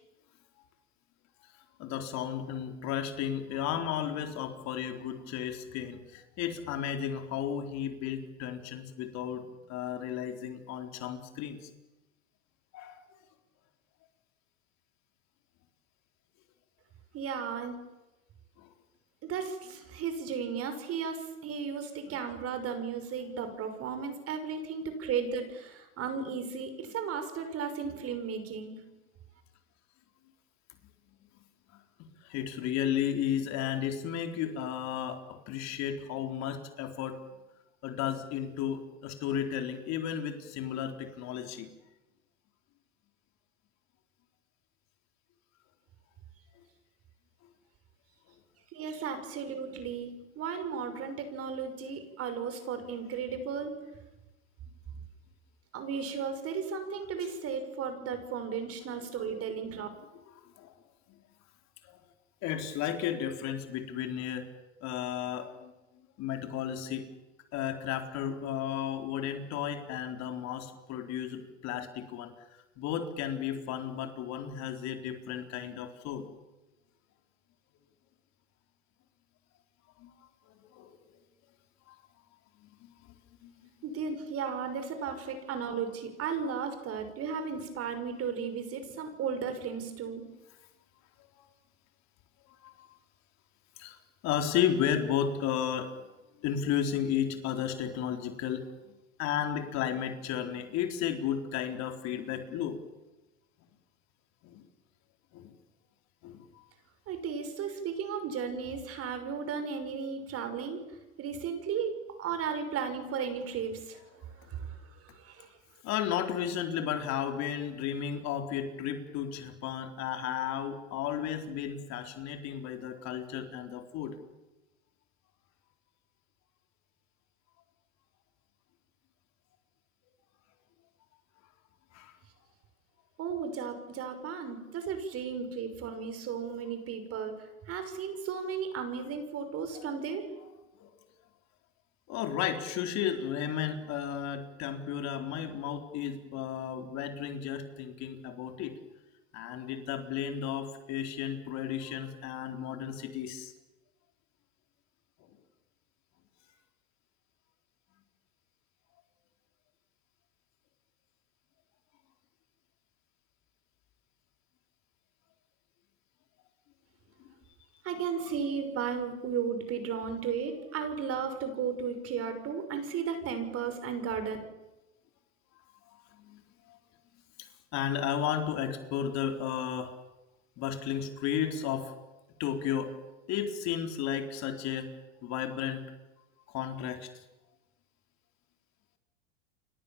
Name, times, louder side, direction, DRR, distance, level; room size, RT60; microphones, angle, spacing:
voice 1, 1.8-11.7 12.7-13.0 18.6-18.7 32.0-37.2 37.8-41.7 60.6-60.8 61.1-61.2 61.8-62.0 62.4-64.5 64.8-65.7 66.2-67.0 67.5-76.3 80.0-80.1 80.5-80.9 81.9-82.0 82.6-83.1 83.4-83.7 92.6-92.9 93.8-94.0 94.2-95.9 96.4-98.7 99.2-102.8 104.4-104.6 105.3-105.5 106.2-106.4 115.8-124.1 131.9-132.1 140.8-140.9 142.1-148.8 149.3-153.5 167.2-167.3 176.1-176.4 176.7-176.8 177.4-177.5 177.7-179.9 180.6-181.9 182.4-182.9 183.3-184.9 185.2-185.8 186.5-187.1, left 9 dB, 50° left, 6 dB, 4.0 m, -33 dB
voice 2, 17.1-17.8 19.2-28.7 48.7-53.7 55.7-59.9 83.8-90.2 107.1-110.8 111.2-114.0 114.4-114.8 115.0-115.5 133.2-137.3 137.7-140.3 167.8-174.4, right 6 dB, 40° right, 8 dB, 5.9 m, -35 dB
29.5 x 25.5 x 7.3 m, 1.0 s
hypercardioid pair, 110°, 36 cm